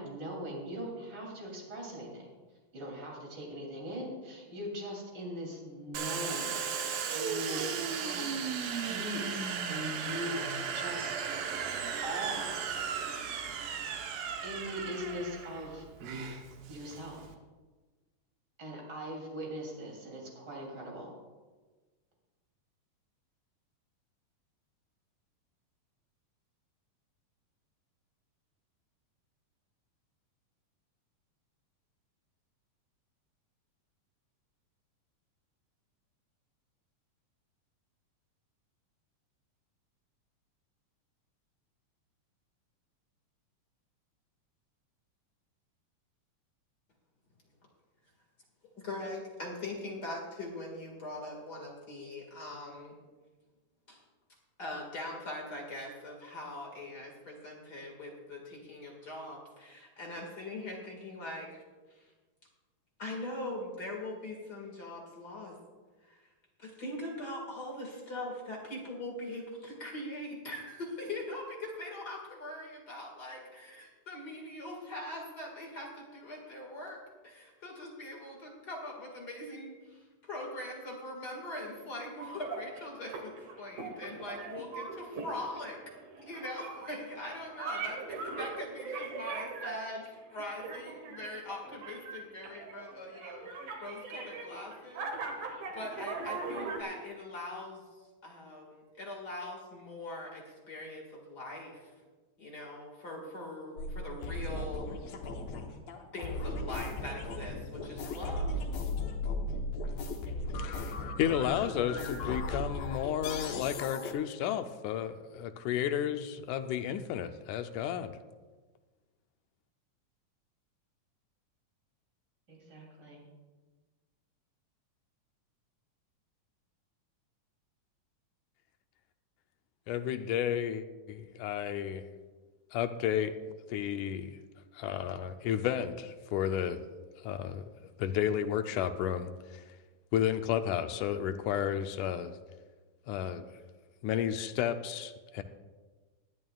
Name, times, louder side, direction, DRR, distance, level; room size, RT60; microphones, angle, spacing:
voice 1, 0.0-2.3 2.7-7.7 8.0-10.4 10.7-11.5 12.0-12.7 14.4-15.9 16.7-17.3 18.6-21.1 111.7-112.3 112.6-112.9 122.5-123.2, equal, 35° right, -2 dB, 3.3 m, -41 dB
Domestic sounds home sounds, 5.9-17.3, right 6 dB, 85° right, 2.6 m, -36 dB
voice 2, 48.6-53.0 53.9-54.0 54.6-61.6 61.9-62.1 63.0-65.6 66.0-66.2 66.6-85.9 86.2-101.9 102.4-104.9 106.1-108.6, left 1 dB, 35° left, -1 dB, 2.0 m, -42 dB
sound 1, 82.2-96.8, right 4 dB, 60° right, 2.1 m, -41 dB
sound 2, 103.8-114.1, left 2 dB, 65° left, 2.0 m, -36 dB
voice 3, 110.5-118.1 129.9-132.1 132.7-134.4 134.7-136.9 137.2-139.8 140.1-142.4 143.1-143.6 144.0-145.4, left 10 dB, 80° left, 8 dB, 2.0 m, -32 dB
19.5 x 11.0 x 2.3 m, 1.3 s
omnidirectional pair, 3.7 m